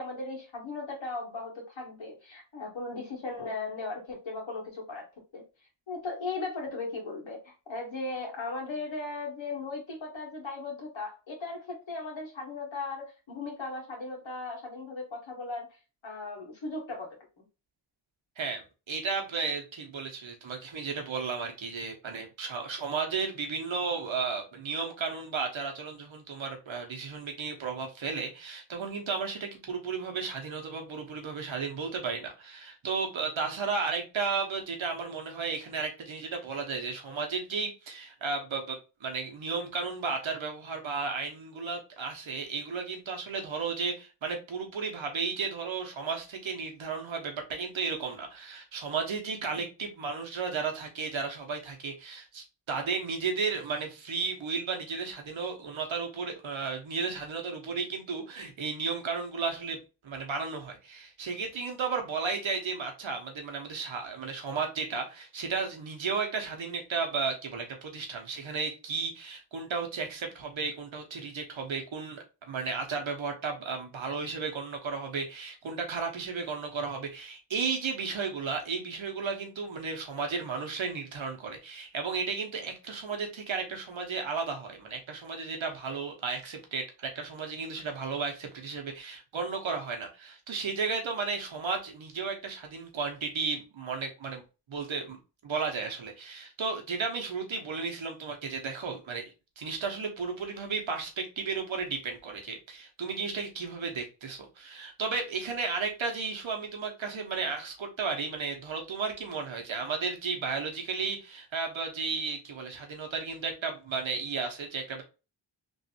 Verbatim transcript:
আমাদের এই স্বাধীনতাটা অব্যাহত থাকবে আহ, কোনো ডিসিশন নেওয়ার ক্ষেত্রে বা কোনো কিছু করার ক্ষেত্রে। আহ, তো এই ব্যাপারে তুমি কি বলবে? আহ, যে আমাদের আহ, যে নৈতিকতার যে দায়বদ্ধতা, এটার ক্ষেত্রে আমাদের স্বাধীনতার ভূমিকা বা স্বাধীনতা, স্বাধীনভাবে কথা বলার আহ সুযোগটা কতটুকু? হ্যাঁ, এটা আহ, ঠিক বলেছো যে তোমাকে আমি যেটা বললাম আর কি, যে মানে স- সমাজের বিভিন্ন নিয়ম কানুন বা আচার আচরণ যখন তোমার ডিসিশন মেকিং এ প্রভাব ফেলে, তখন কিন্তু আমরা সেটাকে পুরোপুরিভাবে স্বাধীনতা বা পুরোপুরিভাবে স্বাধীন বলতে পারি না। তো আহ, তাছাড়া আরেকটা ব- যেটা আমার মনে হয় এখানে আরেকটা জিনিস যেটা বলা যায়, যে সমাজের যেই আহ, ব- ব- মানে নিয়ম কানুন বা আচার ব্যবহার বা আইনগুলা আছে, এগুলা কিন্তু আসলে ধরো যে মানে পুরোপুরি ভাবেই যে ধরো সমাজ থেকে নির্ধারণ হয়, ব্যাপারটা কিন্তু এরকম না। সমাজে যে কালেকটিভ মানুষরা যারা থাকে, যারা সবাই থাকে, তাদের নিজেদের মানে ফ্রি উইল বা নিজেদের স্বাধীনতার উপরে আহ, নিজেদের স্বাধীনতার উপরেই কিন্তু এই নিয়ম কানুনগুলো আসলে মানে বানানো হয়। সেক্ষেত্রে কিন্তু আবার বলাই যায় যে আচ্ছা, আমাদের মানে আমাদের সা- মানে সমাজ যেটা, সেটা নিজেও একটা স্বাধীন একটা বা কি বলে একটা প্রতিষ্ঠান। সেখানে কি কোনটা হচ্ছে অ্যাকসেপ্ট হবে, কোনটা হচ্ছে রিজেক্ট হবে, কোন মানে আচার ব্যবহারটা আম, ভালো হিসেবে গণ্য করা হবে, কোনটা খারাপ হিসেবে গণ্য করা হবে, এই যে বিষয়গুলা, এই বিষয়গুলা কিন্তু মানে সমাজের মানুষরাই নির্ধারণ করে। এবং এটা কিন্তু একটা সমাজের থেকে আরেকটা সমাজে আলাদা হয়, মানে একটা সমাজে যেটা ভালো বা অ্যাকসেপ্টেড, আর একটা সমাজে কিন্তু সেটা ভালো বা অ্যাকসেপ্টেড হিসেবে গণ্য করা হয় না। তো সেই জায়গায় তো মানে সমাজ নিজেও একটা স্বাধীন কোয়ান্টিটি মনে মানে বলতে বলা যায় আসলে। তো যেটা আমি শুরুতেই বলে নিয়েছিলাম তোমাকে, যে দেখো মানে জিনিসটা আসলে পুরোপুরিভাবে পার্সপেক্টিভের উপরে ডিপেন্ড করে যে তুমি জিনিসটাকে কিভাবে দেখতেছো। তবে এখানে আরেকটা যে ইস্যু আমি তোমার কাছে মানে আস্ক করতে পারি, মানে ধরো তোমার কি মনে হয় যে আমাদের যে বায়োলজিক্যালি যেই কি বলে স্বাধীনতার কিন্তু একটা মানে ই আছে, যে একটা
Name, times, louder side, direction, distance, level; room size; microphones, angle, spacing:
voice 1, 0.0-5.1 5.3-5.4 5.9-15.7 16.0-17.4, left 3 dB, 75° left, 1.5 m, -37 dB
voice 2, 18.4-59.8 60.0-94.4 94.7-95.2 95.4-99.2 99.6-115.0, right 5 dB, 80° right, 1.0 m, -34 dB
3.1 x 2.7 x 2.8 m
cardioid pair, 40°, 46 cm